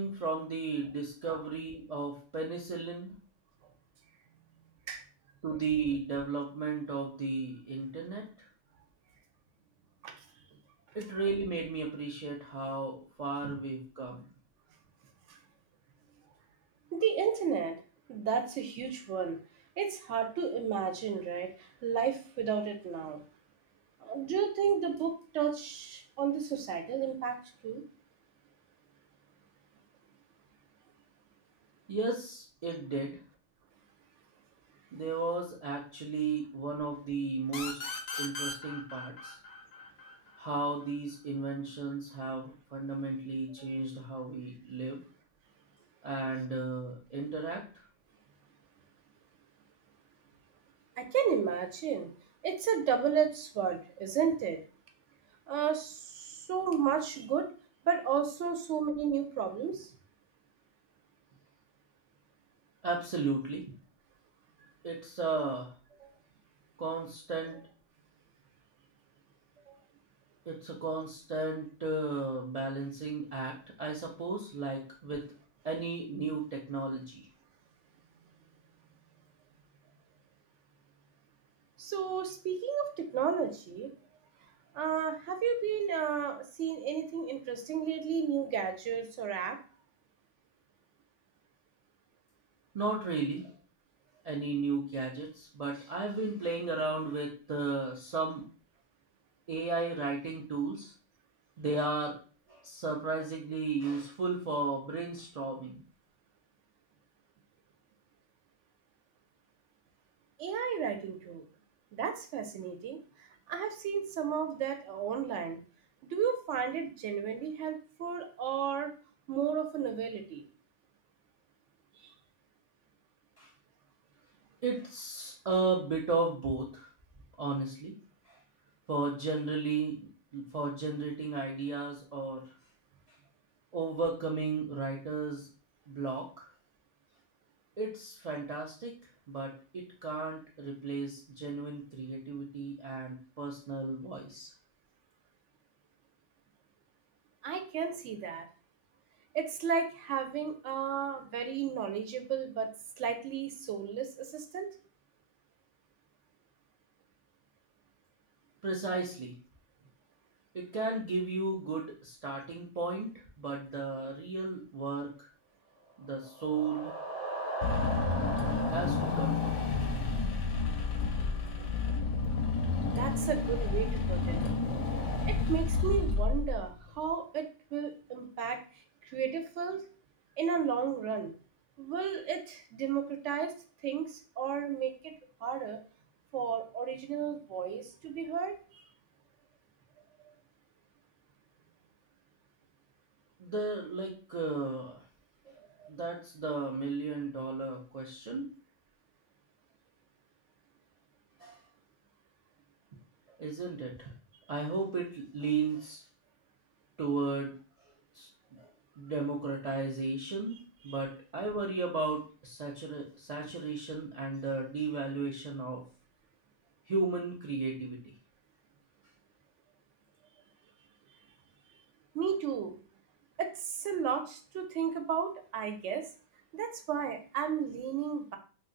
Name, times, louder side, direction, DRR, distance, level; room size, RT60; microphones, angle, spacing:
voice 1, 0.0-3.1 5.4-8.5 10.9-14.2 31.9-33.2 34.9-37.8 38.2-39.4 40.4-45.0 46.0-47.7 62.8-63.7 64.8-65.7 66.0-66.1 66.8-67.6 69.7-69.8 70.5-75.3 75.6-77.2 92.7-93.5 94.2-98.4 99.5-100.9 101.6-102.2 102.5-105.8 123.4-123.5 124.6-126.9 127.4-127.9 128.3-128.4 128.9-132.5 133.7-135.5 135.9-136.5 137.8-139.0 139.3-144.5 158.6-159.4 160.5-165.3 166.0-166.9 168.7-169.8 193.4-195.0 195.5-195.6 195.9-198.5 201.4-201.6 203.3-204.1 204.5-206.0 207.0-207.6 208.1-208.7 209.0-215.8 216.9-218.0, right 3 dB, 60° right, -2 dB, 0.4 m, -35 dB
voice 2, 16.9-17.8 18.1-19.4 19.8-23.2 24.0-27.4 27.6-27.8 51.0-52.1 52.4-54.6 55.5-57.5 57.8-59.9 81.8-83.9 84.7-89.6 110.4-111.5 111.9-113.0 113.5-115.6 116.1-118.9 119.3-120.4 122.0-122.1 147.4-148.4 149.3-152.7 153.0-154.7 173.0-174.4 175.2-178.6 179.0-179.8 180.4-181.3 181.8-183.5 183.8-185.1 185.4-185.8 186.3-188.8 210.9-211.0 222.1-222.7 223.4-226.1 226.5-228.4, right 7 dB, 85° right, 6 dB, 0.9 m, -33 dB
sound 1, 37.5-40.9, left 3 dB, 60° left, 0.5 m, -39 dB
sound 2, 166.0-170.9, right 2 dB, 30° right, 0.7 m, -38 dB
Car / Engine, 167.6-176.8, left 4 dB, 80° left, 0.9 m, -30 dB
2.4 x 2.2 x 3.7 m, 0.38 s
omnidirectional pair, 1.2 m